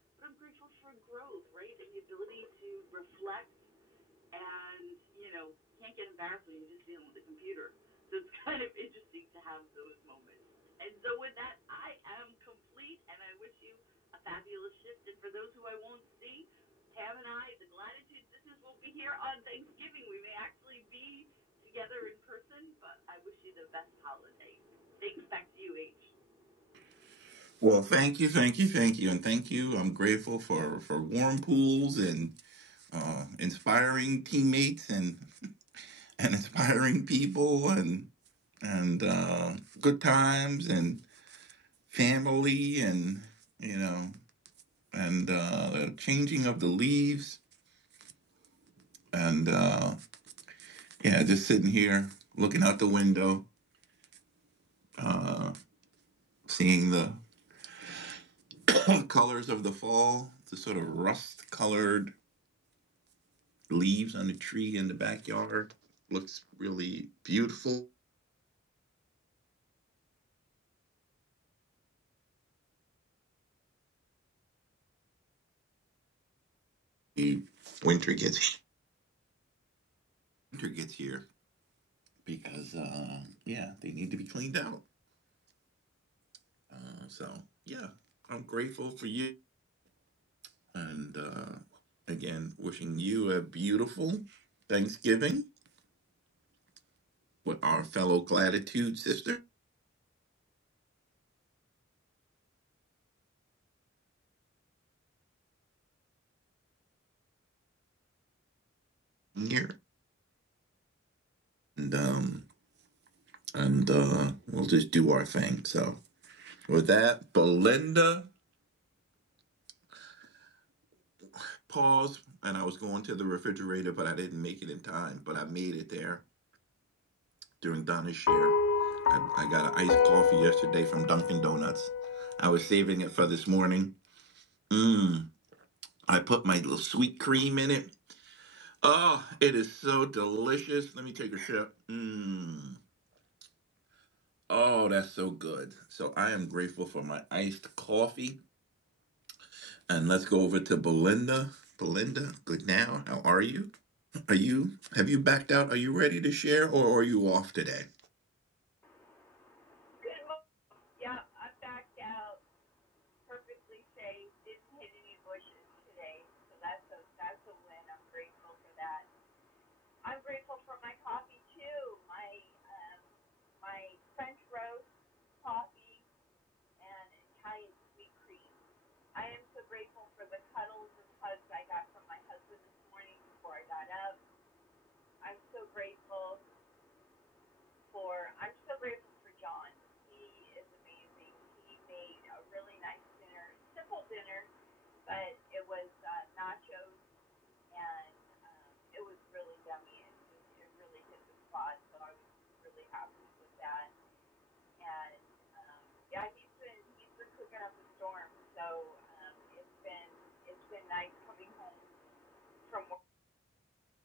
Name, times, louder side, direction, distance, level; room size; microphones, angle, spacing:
voice 1, 0.2-27.6, equal, 20° right, 1.1 m, -48 dB
voice 2, 27.3-32.3 32.9-35.2 35.7-38.1 38.6-41.0 41.9-43.3 43.6-44.1 44.9-47.4 49.1-50.0 50.6-53.4 55.0-55.6 56.5-57.2 57.6-58.2 58.7-62.1 63.7-65.7 66.1-67.8 77.2-78.6 80.5-81.2 82.3-84.8 86.7-87.4 87.7-87.9 88.3-89.3 90.7-91.6 92.1-94.2 94.7-95.5 97.5-99.4 109.4-109.7 111.8-112.4 113.5-116.0 116.4-118.3 119.9-120.1 121.3-126.2 127.6-128.5 129.1-131.9 132.2-133.9 134.7-135.3 136.1-137.9 138.4-142.8 144.5-148.4 149.5-153.7 154.3-157.9, right 3 dB, 55° right, 0.6 m, -29 dB
sound 1, 128.3-132.7, left 6 dB, 75° left, 0.3 m, -28 dB
voice 3, 158.8-160.4 160.7-162.5 163.3-175.0 175.4-176.0 176.8-212.9, left 1 dB, 10° left, 0.4 m, -49 dB
3.2 x 2.5 x 4.0 m
head